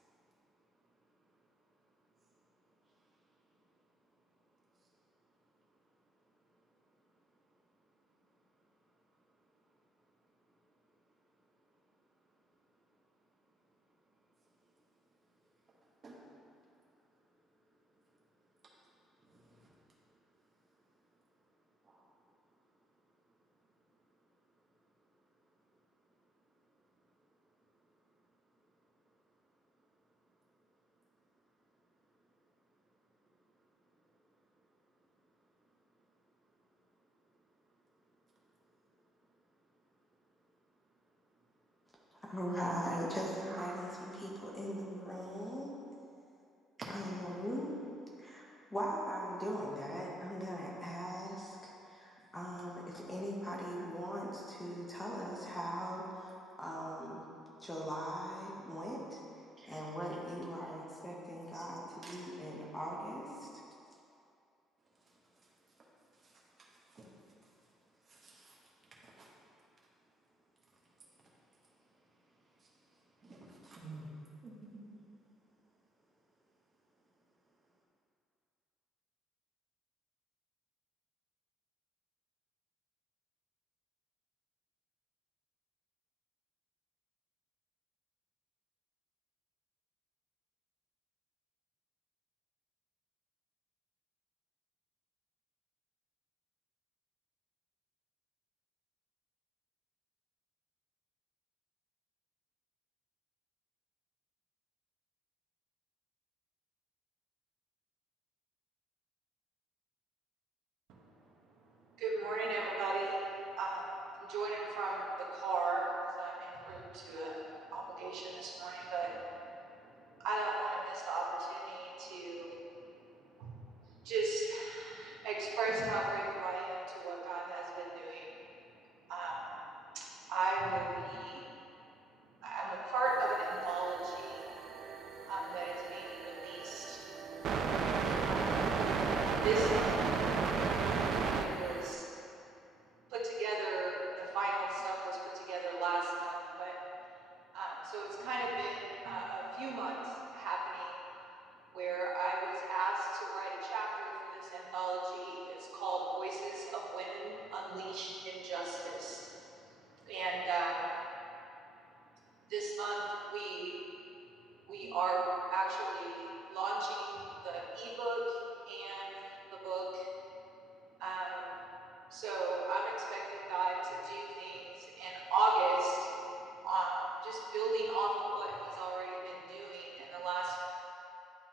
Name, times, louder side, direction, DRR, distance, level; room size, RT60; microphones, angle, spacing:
voice 1, 19.3-19.7 43.5-43.8 46.8-47.0 59.6-59.8 61.5-61.7 62.0-62.1 66.2-66.3 66.6-67.1 68.1-68.5 69.0-69.3 73.2-74.1 74.4-74.8, right 2 dB, 25° right, -5 dB, 1.1 m, -50 dB
voice 2, 42.1-45.7 46.9-47.7 48.2-48.5 48.7-57.2 57.6-59.2 59.6-63.5, equal, 10° left, -3 dB, 0.7 m, -40 dB
voice 3, 112.0-113.2 113.6-117.4 117.7-119.2 120.2-122.6 123.4-123.6 124.0-128.3 129.1-129.4 129.9-130.0 130.3-131.4 132.4-134.4 135.3-137.0 138.2-138.7 139.4-140.0 141.4-142.1 143.1-143.9 144.2-146.8 147.5-151.3 151.7-159.2 159.6-159.7 160.0-160.8 162.5-163.0 163.3-163.8 164.7-168.4 168.7-169.2 169.6-170.1 171.0-171.5 172.1-176.1 176.6-180.6, right 3 dB, 75° right, -3 dB, 1.1 m, -36 dB
sound 1, 133.0-141.9, right 5 dB, 45° right, 0.4 m, -34 dB
11.0 x 3.8 x 2.9 m, 2.6 s
cardioid pair, 175°, 0 cm